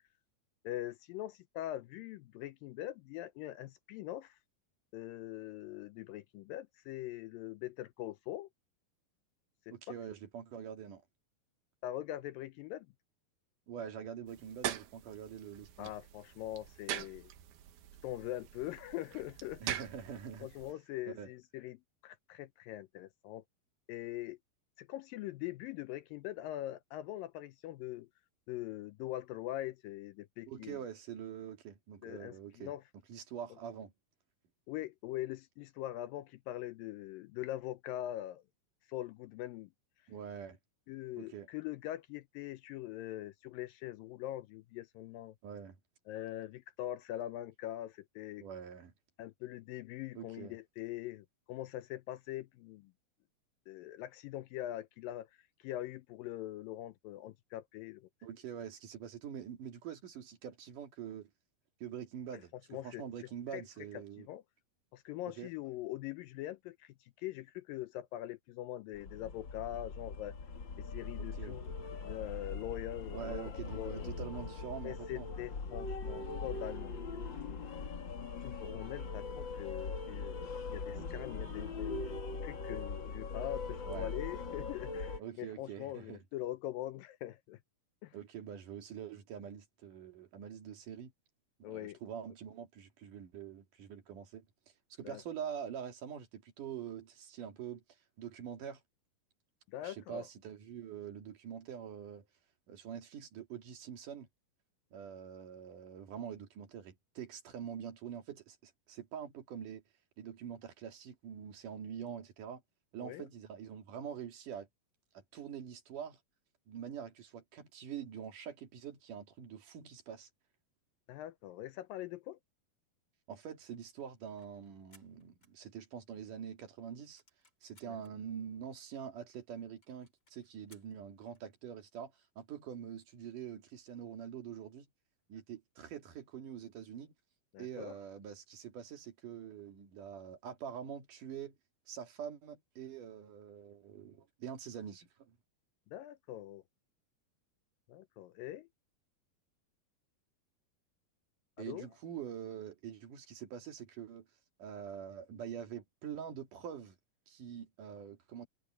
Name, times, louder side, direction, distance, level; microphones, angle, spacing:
voice 1, 0.6-4.4 4.9-8.5 9.7-9.8 11.8-12.9 15.8-17.3 18.0-19.8 20.4-23.4 23.9-24.4 24.8-28.1 28.5-30.8 32.0-32.8 34.7-38.4 38.9-39.7 40.9-45.3 46.1-48.4 49.2-52.9 53.7-55.3 55.6-58.1 62.7-63.0 63.5-63.6 63.9-64.4 64.9-70.3 70.8-74.1 74.8-76.9 77.5-77.7 78.4-82.1 82.4-87.6 88.0-88.1 91.6-92.0 95.0-95.2 99.7-100.3 113.0-113.3 121.1-122.4 127.9-128.0 137.5-137.9 145.9-146.6 147.9-148.7 151.6-151.9, left 14 dB, 80° left, 2.2 m, -42 dB
voice 2, 9.7-11.0 13.7-15.9 19.6-20.5 21.1-21.3 30.5-32.7 33.1-33.9 40.1-40.6 41.2-41.5 45.4-45.8 48.4-48.9 50.2-50.5 58.2-61.3 61.8-64.3 65.4-65.5 71.2-71.6 73.1-75.3 80.9-81.3 83.8-84.1 85.2-86.2 88.1-91.1 91.6-94.5 95.0-97.8 98.2-98.8 99.8-102.3 102.7-104.3 104.9-109.8 110.2-112.6 112.9-114.7 115.1-116.2 116.7-120.3 123.3-127.2 127.6-134.9 135.3-137.1 137.6-141.6 141.9-145.4 151.6-154.3 154.6-157.0 157.3-158.5, right 8 dB, 60° right, 3.4 m, -45 dB
sound 1, 14.3-20.7, right 11 dB, 80° right, 3.1 m, -43 dB
sound 2, 68.9-85.2, left 4 dB, 40° left, 1.9 m, -41 dB
sound 3, 123.5-126.2 126.5-126.6 126.9-128.1 128.7-128.8 129.0-129.1 129.4-129.5 129.8-131.5, left 2 dB, 25° left, 7.8 m, -67 dB
omnidirectional pair, 4.4 m